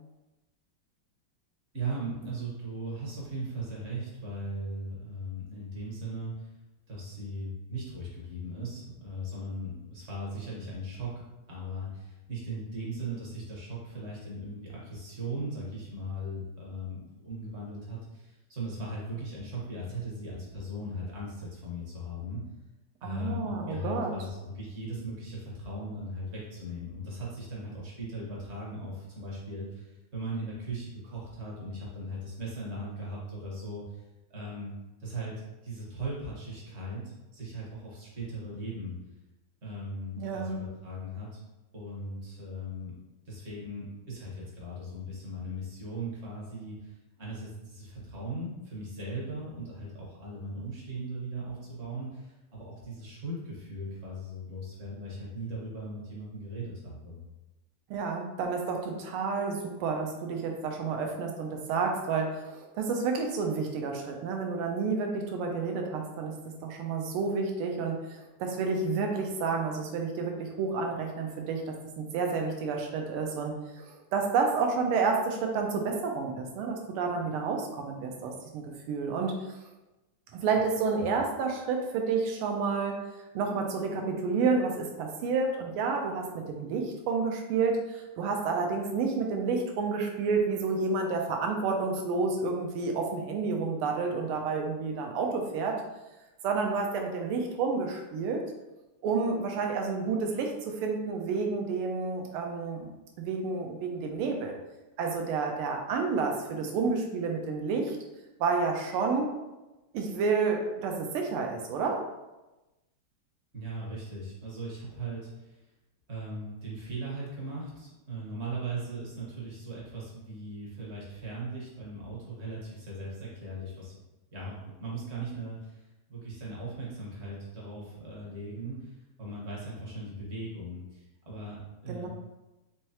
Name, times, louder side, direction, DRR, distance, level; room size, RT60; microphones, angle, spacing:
voice 1, 1.7-6.5 6.9-11.2 11.5-22.4 23.0-34.0 34.3-34.7 35.0-35.3 35.6-39.0 39.6-41.4 41.7-42.9 43.3-57.2 113.5-115.6 116.1-123.9 124.3-132.1, right 1 dB, 40° right, -5 dB, 1.1 m, -38 dB
voice 2, 23.0-24.1 40.2-40.6 57.9-79.6 80.3-83.0 83.3-95.8 96.4-98.4 99.0-102.9 103.2-104.5 105.0-108.0 108.4-109.3 109.9-112.0 131.9-132.1, right 4 dB, 90° right, 2 dB, 1.5 m, -30 dB
4.5 x 3.2 x 2.8 m, 1.0 s
omnidirectional pair, 2.3 m